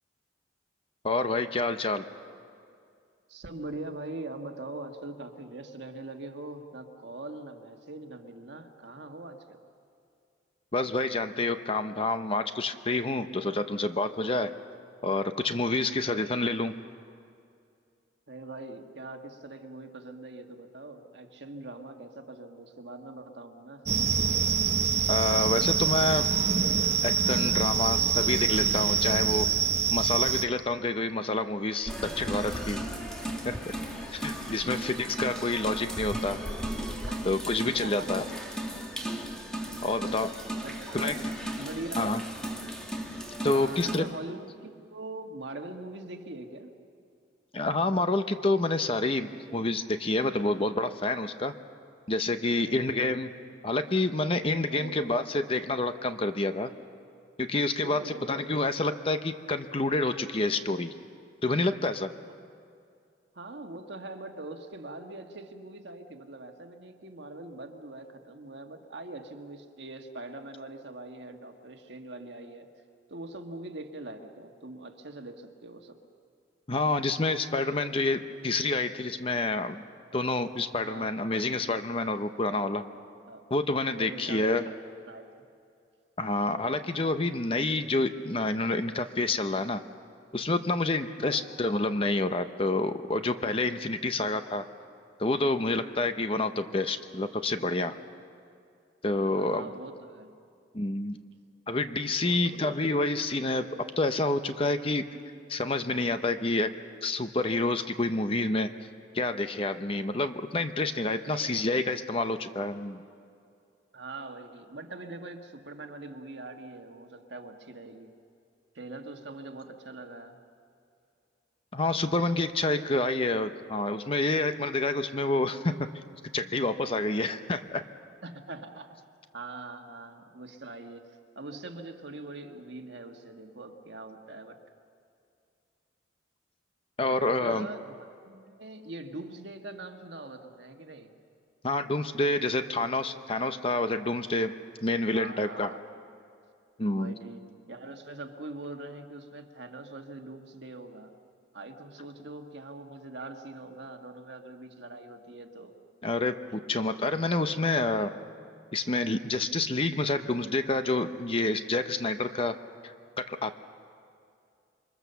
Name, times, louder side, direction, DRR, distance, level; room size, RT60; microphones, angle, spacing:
voice 1, 1.0-2.1 10.7-14.5 15.0-16.8 25.1-26.3 27.0-29.5 29.9-32.8 33.4-33.7 34.1-36.4 37.2-38.3 39.8-40.3 40.9-41.2 42.0-42.2 43.4-44.1 47.5-51.5 52.1-53.3 53.6-56.7 57.4-60.9 61.4-62.1 76.7-79.9 80.1-82.8 83.5-84.6 86.2-89.8 90.3-94.6 95.2-98.0 99.0-99.7 100.7-101.2 101.7-103.7 104.0-105.1 105.5-106.7 107.0-108.7 109.1-113.0 121.7-125.7 126.3-127.8 137.0-137.7 141.6-144.5 144.8-145.8 146.8-147.2 156.0-158.1 158.7-162.6 162.8-162.9 163.3-163.6, left 2 dB, 30° left, 9 dB, 0.8 m, -28 dB
voice 2, 3.3-9.6 18.3-23.9 34.2-34.3 34.6-34.8 37.1-37.2 37.8-38.2 39.8-40.2 40.6-42.2 43.4-46.7 52.6-53.0 54.7-55.1 57.8-58.2 63.3-72.7 73.1-76.0 80.8-81.1 83.3-83.4 83.9-84.8 85.1-85.4 91.3-91.7 99.4-100.3 102.2-102.6 111.2-111.5 113.9-118.1 118.7-120.4 128.2-129.0 129.3-131.1 131.3-134.6 137.1-137.9 138.2-141.1 145.1-145.9 146.9-151.1 151.5-155.7, right 2 dB, 70° right, 4 dB, 1.7 m, -42 dB
sound 1, 23.9-30.4, right 7 dB, 35° right, 0.8 m, -25 dB
sound 2, 31.7-35.3, left 1 dB, 90° left, 3.5 m, -48 dB
sound 3, 31.9-44.0, right 1 dB, 5° left, 1.9 m, -36 dB
27.5 x 23.5 x 7.0 m, 2.4 s
head